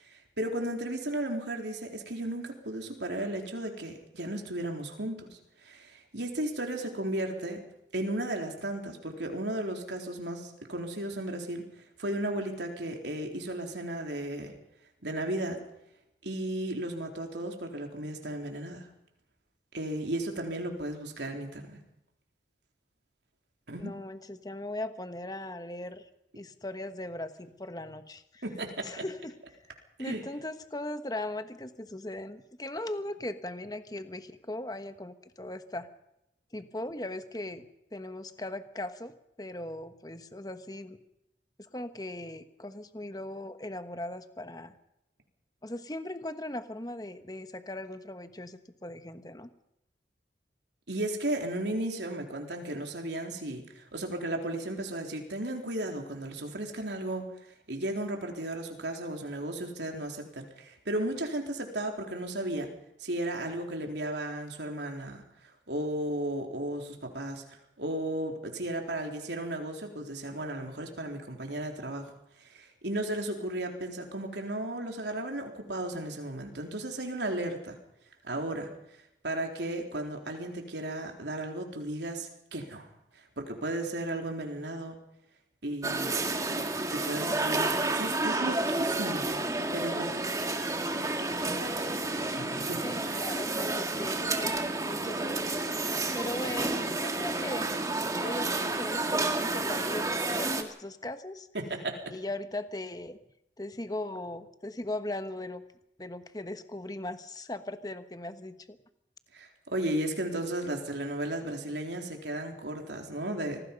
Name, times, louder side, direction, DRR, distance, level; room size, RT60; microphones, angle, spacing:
voice 1, 0.0-7.6 7.9-11.6 12.0-14.5 15.0-15.6 16.2-18.9 19.7-21.8 23.7-23.9 28.4-28.9 30.0-30.2 50.9-57.3 57.7-62.7 63.0-65.2 65.7-67.4 67.8-72.1 72.5-77.8 78.2-78.7 79.2-82.9 83.4-85.0 85.6-89.3 89.7-90.2 92.4-92.9 101.5-102.1 109.3-113.6, right 1 dB, 85° right, 3 dB, 3.9 m, -35 dB
voice 2, 23.8-26.1 26.3-28.4 28.8-29.4 29.6-35.9 36.5-37.7 37.9-41.0 41.6-44.8 45.6-49.5 92.8-95.8 96.1-97.7 98.2-101.5 102.1-103.2 103.6-105.6 106.0-108.8, left 1 dB, 20° left, 10 dB, 1.3 m, -39 dB
sound 1, 85.8-100.6, right 2 dB, 20° right, 2.0 m, -30 dB
26.5 x 19.0 x 5.4 m, 0.85 s
head